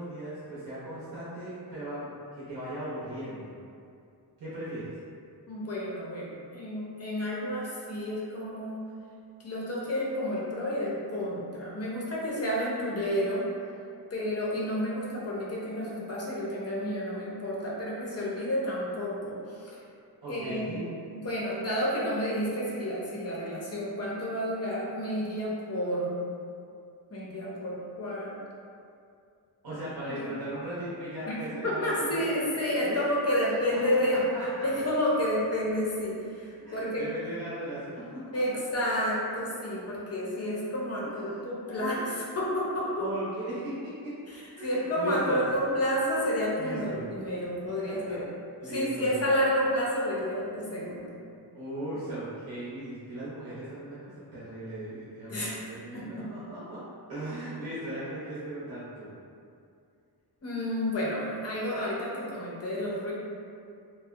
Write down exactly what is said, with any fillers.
comidas pues sea constante, pero a- que te vaya aburriendo. ¿Qué prefieres? Bueno, bueno, en, en algo así es como que los dos tienen como el pro y el contra. Me gusta que sea aventurero, pero, y no me gusta por mí que tenga su espacio, yo tenga el mío, no me importa, pero que se olvide tampoco. Ok, Eh, bueno, dado que no me dijiste si la, si la relación cuánto va a durar, me iría por, me iría por cuál. o sea, para disfrutar un ratico y ya después terminarlo. Sí, sí, es como que depende de, es como que depende, sí, porque Depende de la relación. exacto, sí, porque si es como a corto plazo, Ok, si es como a listo, corto plazo sería como el listo, primero, podría ser. Sí, si es listo. a largo plazo vería el segundo. Uy, ok. Uy, es que las mujeres son una cosa terrible, definitivamente. Uy, no. Listo, ahora que me quieres preguntar tú. Mm, bueno, bueno, algo ahorita te comenté de los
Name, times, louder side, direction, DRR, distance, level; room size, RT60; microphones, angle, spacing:
voice 1, 0.0-2.1 2.3-3.6 4.4-4.9 20.2-20.8 29.6-32.3 32.8-33.0 33.3-33.8 34.1-34.7 36.6-38.2 41.0-42.2 42.8-44.2 44.5-45.4 46.6-47.0 47.8-48.2 48.6-49.2 51.5-56.8 57.1-59.1, right 1 dB, 65° right, -10 dB, 0.7 m, -38 dB
voice 2, 5.5-8.8 9.4-13.4 14.1-19.8 20.3-20.9 21.1-26.2 27.1-28.4 30.1-30.2 31.2-31.4 31.6-34.2 34.6-37.1 38.3-43.0 44.3-48.2 48.6-51.1 55.3-55.7 55.9-56.3 60.4-63.1, equal, 40° left, -6 dB, 0.5 m, -30 dB
2.6 x 2.0 x 2.3 m, 2.4 s
wide cardioid pair, 140°, 41 cm